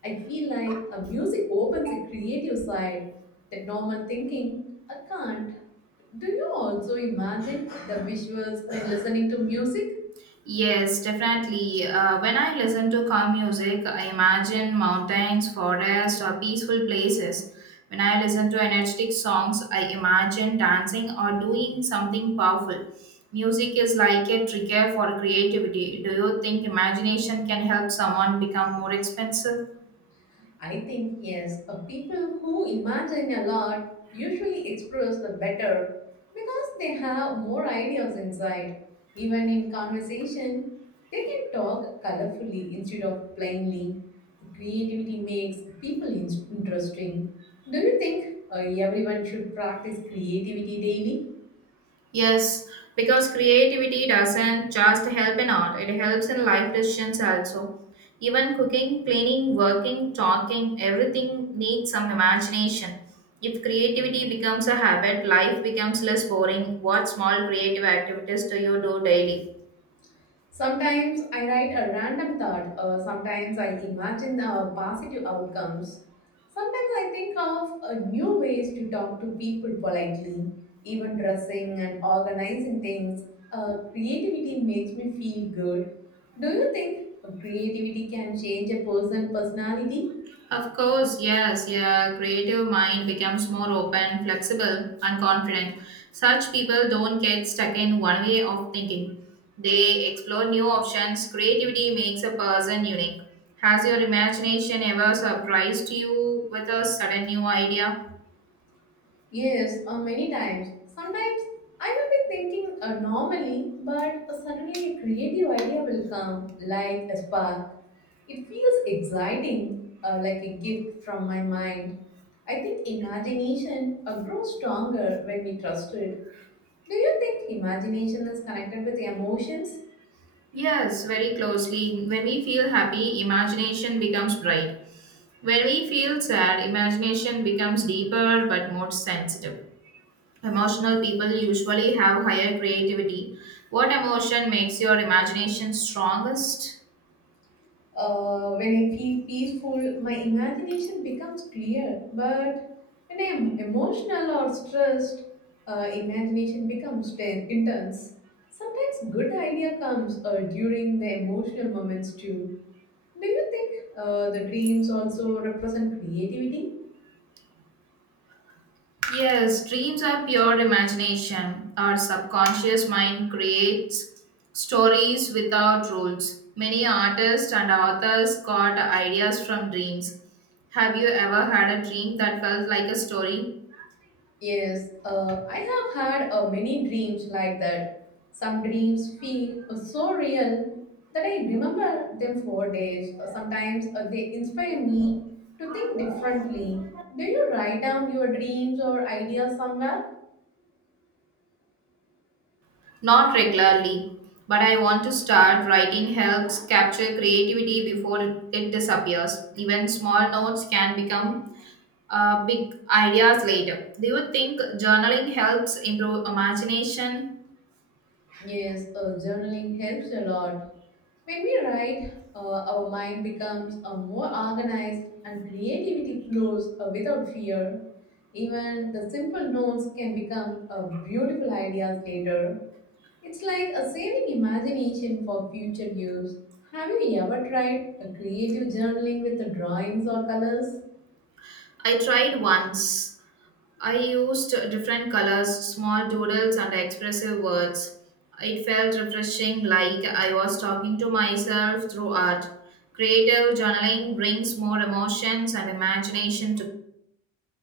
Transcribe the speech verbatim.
I feel like a music opens a creative side that normal thinking I can't. Do you also imagine the visuals when listening to music? Yes, definitely. Uh, when I listen to calm music, I imagine mountains, forests, or peaceful places. When I listen to energetic songs, I imagine dancing or doing something powerful. Music is like a trigger for creativity. Do you think imagination can help someone become more expensive? I think yes, uh, people who imagine a lot usually express the better because they have more ideas inside. Even in conversation, they can talk colorfully instead of plainly. Creativity makes people in- interesting. Do you think uh, everyone should practice creativity daily? Yes, because creativity doesn't just help in art, it helps in life decisions also. Even cooking, cleaning, working, talking, everything needs some imagination. If creativity becomes a habit, life becomes less boring. What small creative activities do you do daily? Sometimes I write a random thought, or sometimes I imagine uh, positive outcomes. Sometimes I think of uh, new ways to talk to people politely, even dressing and organizing things. Uh, creativity makes me feel good. Do you think uh, creativity can change a person's personality? Of course, yes, yeah. Creative mind becomes more open, flexible, and confident. Such people don't get stuck in one way of thinking. They explore new options. Creativity makes a person unique. Has your imagination ever surprised you with a sudden new idea? Yes, uh, many times. Sometimes I will be thinking uh, normally, but uh, suddenly a creative idea will come like a spark. It feels exciting, uh, like a gift from my mind. I think imagination uh, grows stronger when we trust it. Do you think imagination is connected with emotions? Yes, very closely. When we feel happy, imagination becomes bright. When we feel sad, imagination becomes deeper but more sensitive. Emotional people usually have higher creativity. What emotion makes your imagination strongest? Uh, when I feel peaceful, my imagination becomes clear. But when I am emotional or stressed, uh, imagination becomes ten- intense. Sometimes good idea comes uh, during the emotional moments too. Do you think uh, the dreams also represent creativity? Yes, dreams are pure imagination. Our subconscious mind creates stories without rules. Many artists and authors got ideas from dreams. Have you ever had a dream that felt like a story? Yes, uh, I have had uh, many dreams like that. Some dreams feel uh, so real that I remember them for days. Uh, sometimes uh, they inspire me to think differently. Do you write down your dreams or ideas somewhere? Not regularly, but I want to start. Writing helps capture creativity before it it disappears. Even small notes can become uh, big ideas later. Do you think journaling helps improve imagination? Yes, uh, journaling helps a lot. When we write, uh, our mind becomes uh, more organized and creativity flows uh, without fear. Even the simple notes can become uh, beautiful ideas later. It's like a saving imagination for future use. Have you ever tried a creative journaling with the drawings or colors? I tried once. I used different colors, small doodles, and expressive words. It felt refreshing, like I was talking to myself through art. Creative journaling brings more emotions and imagination to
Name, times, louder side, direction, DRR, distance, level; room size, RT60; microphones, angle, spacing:
voice 1, 0.0-3.0 3.5-4.6 5.1-5.5 6.1-9.9 30.6-33.8 34.1-35.9 36.3-38.7 39.1-40.6 41.1-44.0 44.6-45.5 45.8-47.2 47.7-51.2 70.6-76.0 76.6-80.5 80.8-83.1 83.5-85.8 86.4-87.0 87.2-90.1 109.3-110.7 111.0-111.4 111.8-117.6 118.3-119.7 120.0-121.9 122.5-126.1 126.9-129.8 147.9-152.5 153.1-155.1 155.7-158.0 158.6-162.5 163.1-166.7 184.4-187.9 188.4-190.7 191.1-195.1 195.6-196.8 197.1-200.0 216.2-216.3 218.4-220.5 221.3-225.0 225.2-227.8 228.3-232.6 233.2-236.3 236.7-240.7, equal, 80° left, -2 dB, 1.1 m, -28 dB
voice 2, 10.5-22.8 23.3-29.6 52.1-57.7 58.2-62.9 63.4-69.4 90.5-99.1 99.6-103.1 103.6-108.0 130.5-134.7 135.4-139.5 140.4-146.7 169.0-174.1 174.5-180.1 180.7-183.5 193.2-193.4 195.7-196.2 203.0-204.0 204.5-211.7 212.1-212.6 212.9-217.3 218.3-218.5 241.4-243.1 243.8-247.9 248.4-252.5 253.0-256.7, right 5 dB, 70° right, 5 dB, 0.6 m, -23 dB
2.4 x 2.1 x 3.3 m, 0.73 s
cardioid pair, 90°, 30 cm